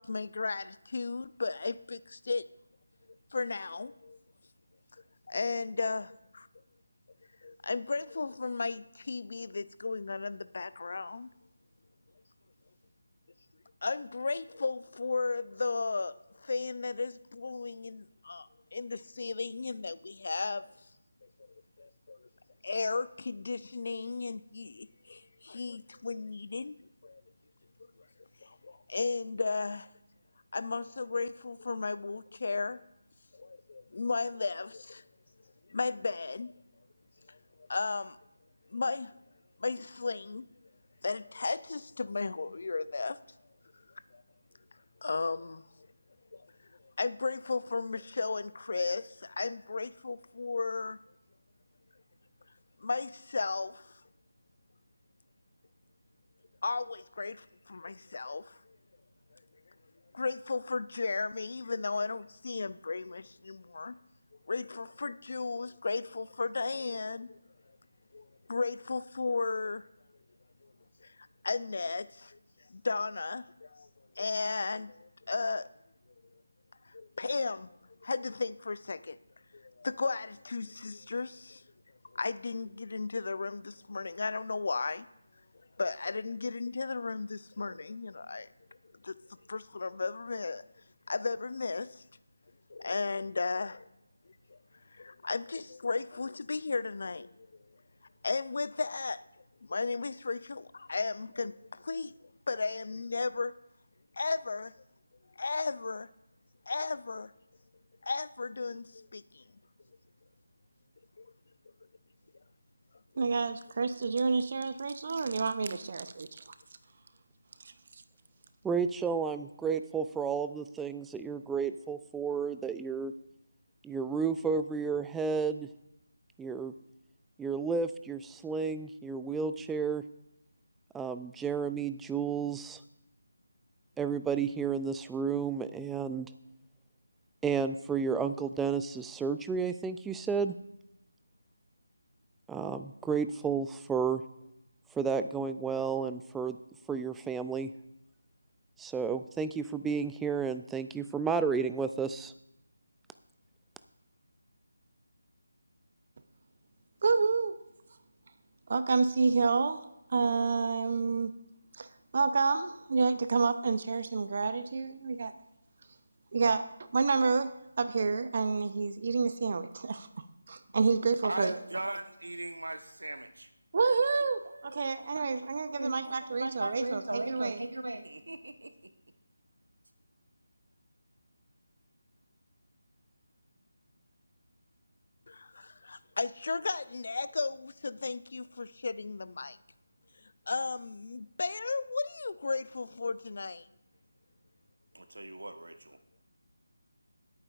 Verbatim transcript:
my gratitude, but I fixed it for now. And uh, I'm grateful for my T V that's going on in the background. I'm grateful for the fan that is blowing in uh, in the ceiling, and that we have air conditioning and heat, heat when needed. And uh, I'm also grateful for my wheelchair, my lifts, my bed, um, my my sling that attaches to my Warrior lift. Um, I'm grateful for Michelle and Chris. I'm grateful for myself. Always grateful for myself. Grateful for Jeremy, even though I don't see him very much anymore. Grateful for Jules. Grateful for Diane. Grateful for Annette, Donna, and uh, Pam. Had to think for a second. The Gratitude Sisters. I didn't get into the room this morning. I don't know why, but I didn't get into the room this morning, and I. That's the first one I've ever missed. I've ever missed, and uh, I'm just grateful to be here tonight. And with that, my name is Rachel. I am complete, but I am never, ever, ever, ever, ever done speaking. Oh my gosh, Chris, did you want to share with Rachel, or do you want me to share with Rachel? Rachel, I'm grateful for all of the things that you're grateful for, that your your roof over your head, your your lift, your sling, your wheelchair, um, Jeremy, Jules, everybody here in this room, and and for your Uncle Dennis's surgery, I think you said. Um, grateful for for that going well, and for for your family. So thank you for being here, and thank you for moderating with us. Woohoo! Welcome, Sea Hill. Um, welcome. Would you like to come up and share some gratitude? We got we got one member up here, and he's eating a sandwich, and he's grateful for it. I'm done eating my sandwich. Woohoo! Okay. Anyways, I'm gonna give the mic back to Rachel. Rachel, take it away. I sure got an echo, so thank you for shutting the mic. Um, Bear, what are you grateful for tonight? I'll tell you what, Rachel.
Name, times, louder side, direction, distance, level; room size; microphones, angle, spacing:
voice 1, 0.0-2.4 3.3-4.2 5.3-6.5 7.4-11.3 13.8-16.1 16.4-20.6 21.8-22.3 22.6-26.8 27.0-27.2 28.4-29.9 30.5-32.8 33.3-35.0 35.7-36.5 37.3-38.2 38.7-39.1 39.6-40.5 41.0-43.2 44.1-44.2 45.0-45.7 46.3-46.4 47.0-51.0 52.8-53.9 56.6-58.6 60.1-63.9 64.5-67.4 68.1-69.8 71.0-71.1 71.4-72.4 72.7-73.9 74.2-75.7 76.9-77.7 78.0-79.2 79.5-81.6 82.1-85.1 85.8-88.5 89.0-89.1 89.5-90.6 91.1-92.0 92.7-93.9 94.5-94.6 94.9-97.5 98.2-99.2 99.6-103.5 104.2-104.8 105.4-106.1 106.7-107.3 108.0-109.4 111.2-111.3 113.1-113.2 185.3-189.6 190.5-193.6, left 4 dB, 55° left, 0.5 m, -35 dB
voice 2, 113.2-116.4 157.0-157.6 158.7-159.8 160.1-161.3 161.8-161.9 162.1-165.3 166.3-166.6 166.9-170.1 170.5-171.6 173.7-177.6, right 4 dB, 45° right, 0.6 m, -29 dB
voice 3, 118.6-123.1 123.8-125.7 126.4-126.7 127.4-130.0 130.9-132.8 134.0-136.3 137.4-140.5 142.5-144.2 144.9-146.6 146.9-147.7 148.8-152.3, right 5 dB, 5° right, 0.3 m, -32 dB
voice 4, 171.2-173.5 174.2-174.8 175.1-178.7 194.9-196.0, right 2 dB, 85° right, 1.1 m, -38 dB
20.5 x 8.8 x 2.5 m
figure-of-eight pair, 165°, 0 cm